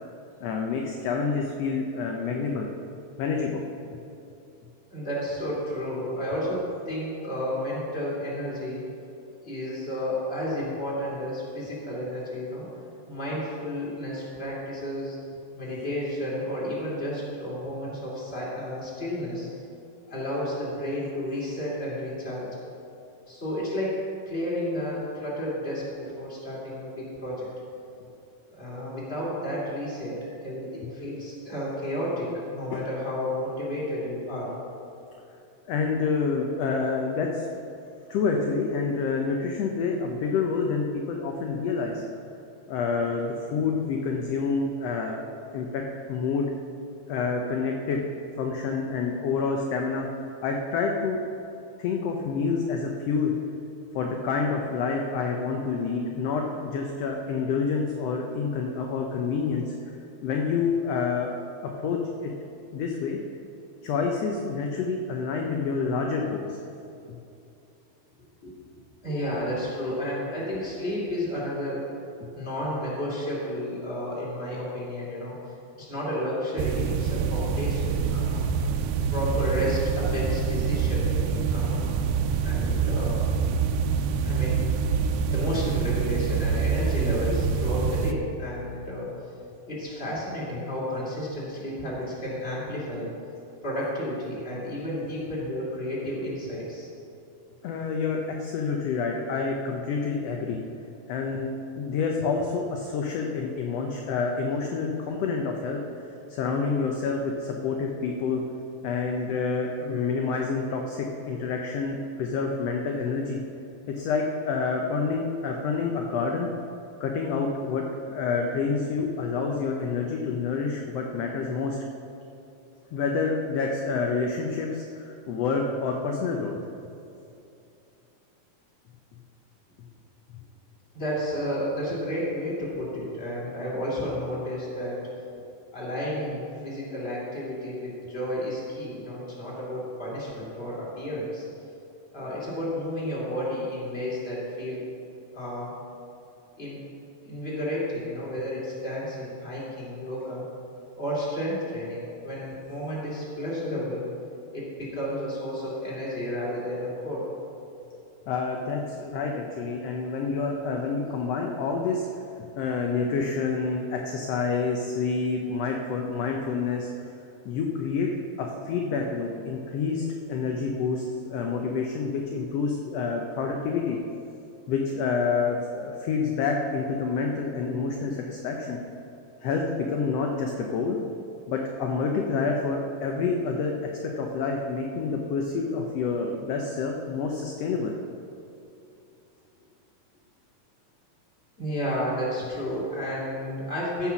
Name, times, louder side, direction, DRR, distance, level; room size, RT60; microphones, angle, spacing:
voice 1, 0.4-2.7 3.2-3.6 3.9-4.0 32.7-32.8 35.7-37.5 38.1-42.0 42.7-45.2 45.5-46.5 47.1-48.0 48.4-51.2 51.8-53.3 54.0-59.8 60.2-61.3 61.6-62.3 62.7-63.2 63.8-66.6 67.1-67.2 72.2-72.3 97.6-100.6 101.1-108.4 108.8-113.4 113.9-116.5 117.0-121.8 122.9-126.6 158.3-162.1 162.6-167.1 167.5-168.1 168.4-174.0 174.7-178.8 179.4-181.0 181.5-183.8 184.0-187.9, left 5 dB, 70° left, 1 dB, 1.7 m, -28 dB
voice 2, 4.9-8.9 9.4-12.7 13.1-15.2 15.5-19.5 20.1-22.5 23.3-27.5 28.5-34.5 68.4-68.5 69.0-71.8 72.3-75.3 75.8-78.4 79.1-81.8 82.4-83.2 84.2-84.7 85.3-89.1 89.7-93.1 93.6-96.9 130.9-135.0 135.3-135.4 135.7-141.4 142.1-144.9 145.3-145.7 146.6-146.8 147.2-150.5 150.9-154.0 154.5-157.3 191.6-194.1, equal, 20° left, -7 dB, 3.1 m, -31 dB
sound 1, 76.6-88.1, right 6 dB, 90° right, 2.1 m, -26 dB
14.5 x 5.8 x 6.0 m, 2.7 s
omnidirectional pair, 3.4 m